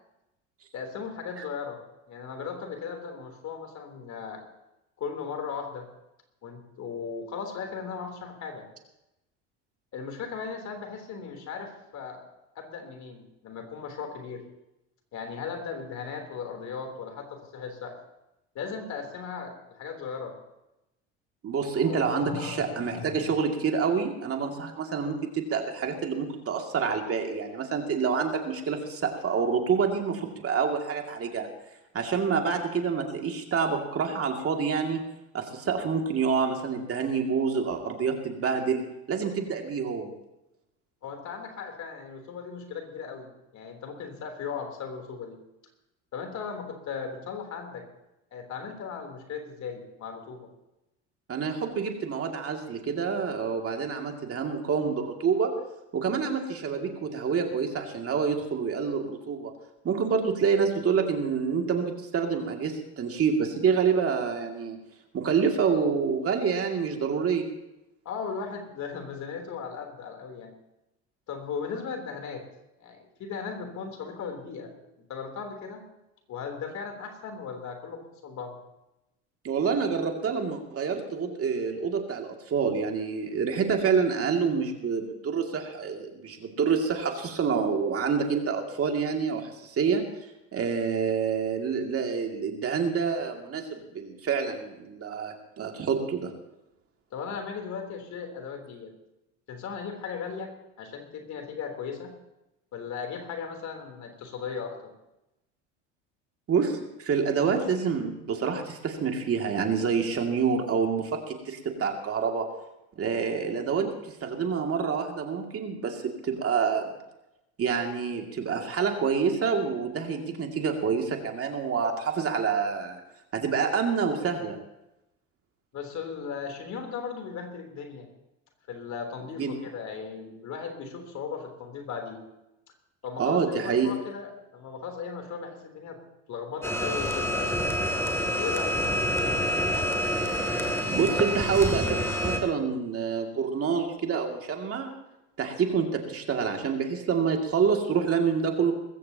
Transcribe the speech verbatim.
تقسمه لحاجات صغيرة. يعني أنا جربت قبل كده أبدأ مشروع مثلا آه، كله مرة واحدة، وانت وخلاص في الآخر إن أنا ما عرفتش أعمل حاجة. المشكلة كمان إني ساعات بحس إني مش عارف آه، أبدأ منين لما يكون مشروع كبير. يعني هل أبدأ بالدهانات ولا الأرضيات ولا حتى تصليح السقف؟ لازم تقسمها لحاجات صغيرة. بص، انت لو عندك الشقه محتاجه شغل كتير قوي، انا بنصحك مثلا ممكن تبدا بالحاجات اللي ممكن تاثر على الباقي. يعني مثلا ت- لو عندك مشكله في السقف او الرطوبه، دي المفروض تبقى اول حاجه تعالجها، عشان ما بعد كده ما تلاقيش تعبك راح على الفاضي. يعني اصل السقف ممكن يقع، مثلا الدهان يبوظ، الارضيات تتبهدل، لازم تبدا بيه هو. هو أنت عندك حق فعلا، يعني الرطوبة دي مشكلة كبيرة قوي. يعني أنت ممكن السقف يقع بسبب الرطوبة دي. طب أنت لما كنت بتصلح عندك آه، اتعاملت مع المشكلة دي إزاي مع الرطوبة؟ انا يا حب جبت مواد عزل كده، وبعدين عملت دهان مقاوم للرطوبه، وكمان عملت شبابيك وتهويه كويسه عشان الهواء يدخل ويقلل الرطوبه. ممكن برضو تلاقي ناس بتقولك ان انت ممكن تستخدم اجهزه تنشيف، بس دي غالبا يعني مكلفه وغاليه، يعني مش ضروريه. اه، والواحد ميزانيته على قد على قوي يعني. طب وبالنسبة للدهانات، يعني في دهانات بتكون صديقة للبيئة، انت جربتها قبل كده؟ وهل ده فعلا احسن ولا كله بيحصل بعضه؟ والله انا جربتها لما غيرت غط... آه، الاوضه بتاع الاطفال، يعني ريحتها فعلا اقل، ومش ب- بتضر صح مش بتضر الصحه، خصوصا لو عندك انت اطفال يعني او حساسيه. آه... لا، الدهان ده مناسب فعلا اللي هت- هتحطه ده. طب انا لما اجي دلوقتي اشتري الادوات ديت، تنصحني اجيب حاجة غالية عشان تدي نتيجة كويسة، ولا اجيب حاجة مثلا اقتصادية اكتر؟ بص، في الادوات لازم بصراحه تستثمر فيها، يعني زي الشنيور او المفك التست بتاع الكهرباء. لا- الادوات دي بتستخدمها مره واحده ممكن، بس بتبقى يعني بتبقى في حالة كويسة، وده هيديك نتيجة كويسة كمان، وهتحافظ على، هتبقى آمنة وسهلة بس الشنيور ده برضو بيبهدل الدنيا في التنظيف جدا. وكده، يعني الواحد بيشوف صعوبة في التنظيف بعديه. فلما اه، خلاص اي دي مشروع حقيقة. كده لما بخلص اي مشروع بحس الدنيا اتلخبطت قوي وبزهق. ايه بقى؟ بص، انت حاول بقى تلبس مثلا آه، جورنال كده او مشمع تحتيك وانت بتشتغل، عشان بحيث لما يتخلص تروح لامم ده كله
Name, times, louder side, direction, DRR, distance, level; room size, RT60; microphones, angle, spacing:
voice 1, 0.7-1.8 2.1-4.4 5.0-5.9 6.4-8.7 9.9-12.2 12.6-14.5 15.1-18.0 18.6-20.4 21.8-23.3 41.0-45.4 46.1-47.9 48.3-50.5 68.1-70.5 71.3-72.4 72.8-74.7 75.0-75.8 76.3-78.6 97.1-98.9 99.5-100.5 100.8-102.1 102.7-104.9 125.7-128.1 128.7-132.2 133.0-136.0 136.3-137.7 138.1-140.0, left 6 dB, 50° left, 4 dB, 3.5 m, -37 dB
voice 2, 21.4-31.5 31.9-35.0 35.3-38.8 39.1-40.1 51.3-55.5 55.9-59.5 59.8-64.8 65.1-67.5 79.4-90.0 90.5-96.3 106.5-112.5 113.0-116.9 117.6-123.0 123.3-124.6 129.4-129.5 133.2-133.9 140.9-144.9 145.4-148.7, right 6 dB, 40° right, 2 dB, 2.5 m, -27 dB
sound 1, 136.6-142.4, equal, 5° left, 2.7 m, -27 dB
20.5 x 15.0 x 2.9 m, 0.91 s
hypercardioid pair, 80°, 36 cm